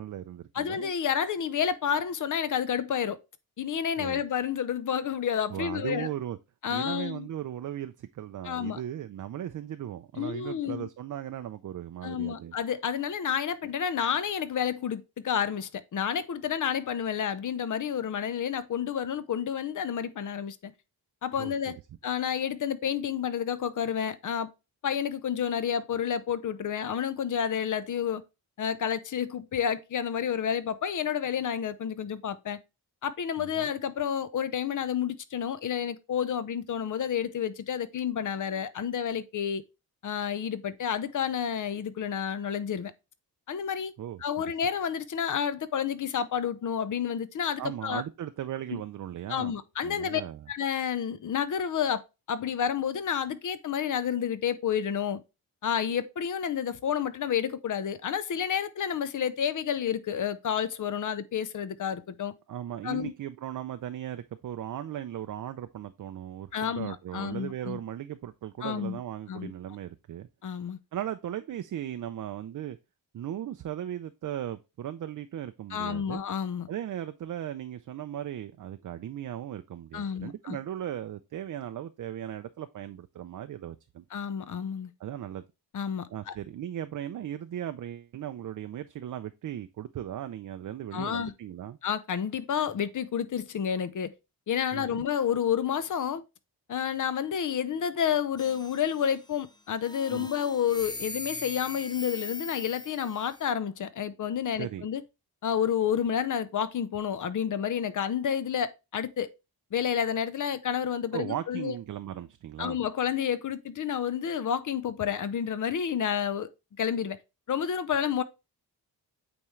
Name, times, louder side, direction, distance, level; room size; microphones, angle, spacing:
voice 1, 0.0-0.9 4.0-4.2 5.5-6.4 6.7-12.6 21.4-21.7 33.4-33.7 44.0-44.2 47.6-49.5 49.8-50.4 62.5-70.3 70.9-72.8 73.1-76.2 76.7-84.0 85.0-85.4 86.1-91.8 94.7-95.0 100.1-100.3 104.6-104.9 111.1-112.8, right 11 dB, 55° right, 0.4 m, -37 dB
voice 2, 0.5-3.2 3.6-6.1 6.6-7.3 8.4-8.8 10.2-10.9 12.0-20.7 21.2-21.8 22.0-24.5 24.8-28.2 28.6-32.6 33.0-39.6 40.0-42.9 43.5-43.9 44.2-48.0 48.7-48.8 49.3-50.2 50.5-52.0 52.3-55.2 55.6-62.3 62.8-63.1 66.5-67.8 68.6-69.0 69.3-69.5 70.4-70.8 75.7-76.7 79.9-80.6 84.1-84.9 85.7-86.3 90.9-91.3 91.8-94.1 94.5-96.2 96.7-105.0 105.4-109.3 109.7-111.7 112.6-116.5 116.8-117.2 117.5-118.2, left 8 dB, 50° left, 0.6 m, -30 dB
ambienta-soundtrack heishere-nooil, 98.4-99.3 99.8-103.5, left 3 dB, 10° left, 0.5 m, -41 dB
8.7 x 3.6 x 3.1 m
wide cardioid pair, 120°, 39 cm